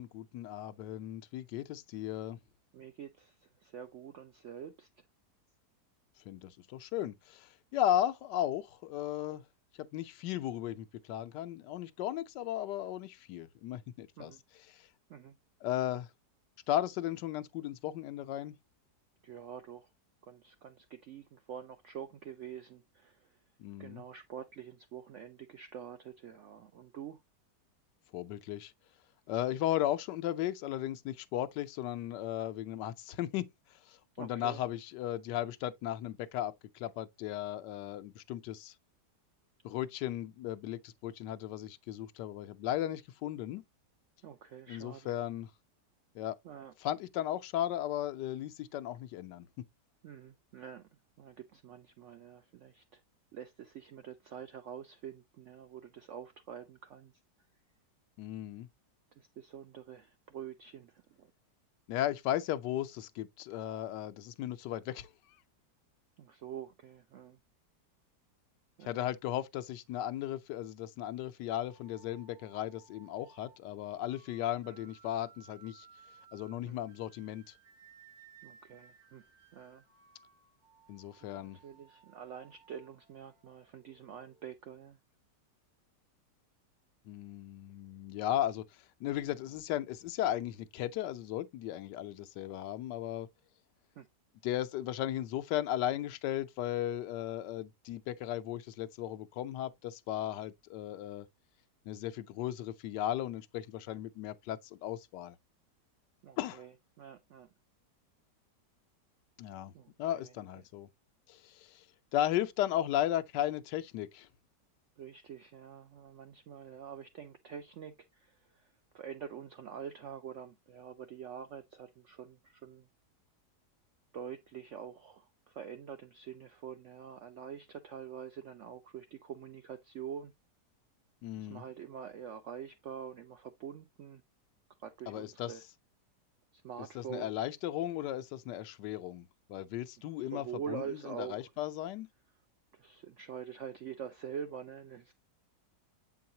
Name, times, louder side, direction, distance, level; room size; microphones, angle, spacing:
voice 1, 0.0-2.4 6.3-9.4 9.8-14.3 14.7-14.9 15.6-16.1 16.7-18.6 23.6-24.0 28.1-28.7 29.3-38.7 39.6-43.6 44.7-45.5 46.1-46.3 46.8-49.5 58.2-58.7 61.9-65.1 68.8-75.9 76.3-77.4 80.9-81.6 87.1-88.6 89.0-93.3 94.4-101.3 101.9-105.4 106.4-106.6 109.4-109.7 110.0-110.9 111.3-111.8 112.1-114.3 131.2-131.6 135.1-135.5 136.9-142.1, left 12 dB, 85° left, 1.2 m, -36 dB
voice 2, 2.7-4.9 14.2-14.4 15.1-15.3 19.2-19.9 20.2-23.4 23.8-27.2 34.1-34.6 44.2-45.1 46.4-46.7 50.0-50.9 51.2-53.0 53.3-57.1 59.2-61.3 66.2-67.4 68.8-69.1 74.7-74.8 76.6-76.9 78.4-79.2 79.5-79.8 81.4-85.0 94.0-94.1 106.2-107.5 109.7-110.3 115.0-122.9 124.1-130.3 131.4-134.2 134.8-135.6 136.5-137.5 140.0-141.5 142.7-145.1, right 8 dB, 75° right, 0.6 m, -46 dB
sound 1, 71.6-84.4, right 6 dB, 40° right, 0.8 m, -61 dB
7.7 x 4.7 x 2.7 m
omnidirectional pair, 1.8 m